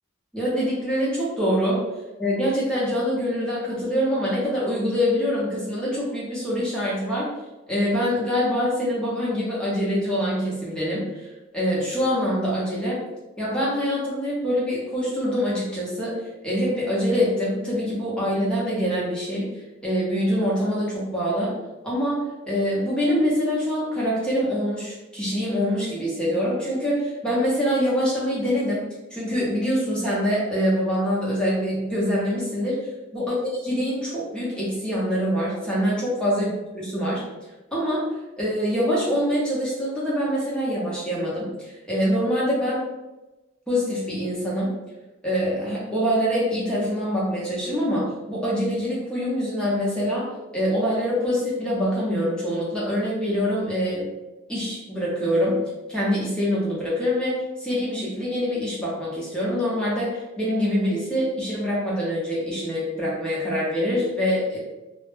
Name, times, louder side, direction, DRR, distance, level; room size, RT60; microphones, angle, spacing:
voice 1, 0.3-1.8 2.2-7.3 7.7-13.0 13.4-21.6 21.8-28.8 29.1-33.3 33.6-36.5 36.7-37.2 37.7-38.1 38.4-42.9 43.7-44.7 45.2-54.1 54.5-55.6 55.9-64.6, equal, 5° left, -7 dB, 0.7 m, -25 dB
2.1 x 2.0 x 3.1 m, 1.1 s
head